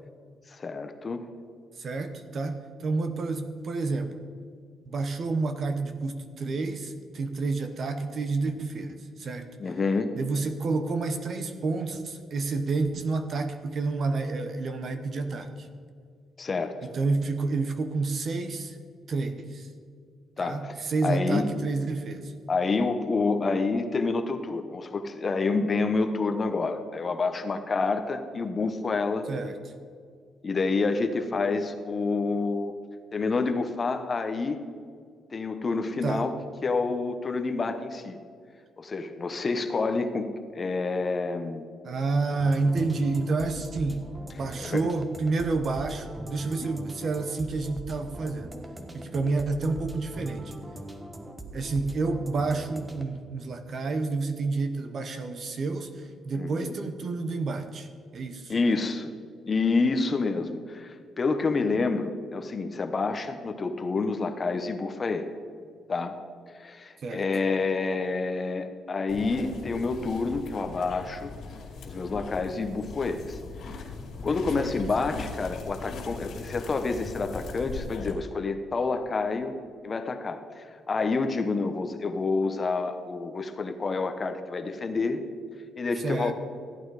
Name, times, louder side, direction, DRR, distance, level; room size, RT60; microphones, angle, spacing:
voice 1, 0.5-1.3 9.6-10.1 16.4-16.7 20.4-20.8 21.0-21.5 22.5-29.3 30.4-32.7 33.1-34.6 35.3-36.3 36.6-38.2 38.8-40.3 40.5-41.7 44.6-44.8 46.6-46.7 56.3-56.8 58.5-59.1 59.5-65.3 65.9-66.2 66.5-71.3 71.9-73.8 74.2-79.6 79.8-85.2 85.8-86.3, left 4 dB, 35° left, 8 dB, 0.9 m, -28 dB
voice 2, 1.8-4.2 4.9-9.6 10.2-15.7 16.8-18.8 19.1-19.7 20.4-22.3 29.3-29.6 36.0-36.3 41.8-44.1 44.4-48.5 48.9-50.5 51.5-58.5 67.0-67.2 74.5-74.7 86.0-86.3, right 3 dB, 50° right, 9 dB, 1.0 m, -29 dB
sound 1, 42.3-53.1, right 1 dB, 20° right, 1.2 m, -42 dB
caballo comiendo, 69.1-78.1, left 4 dB, 65° left, 2.6 m, -39 dB
14.5 x 8.9 x 4.9 m, 2.1 s
cardioid pair, 90°, 0 cm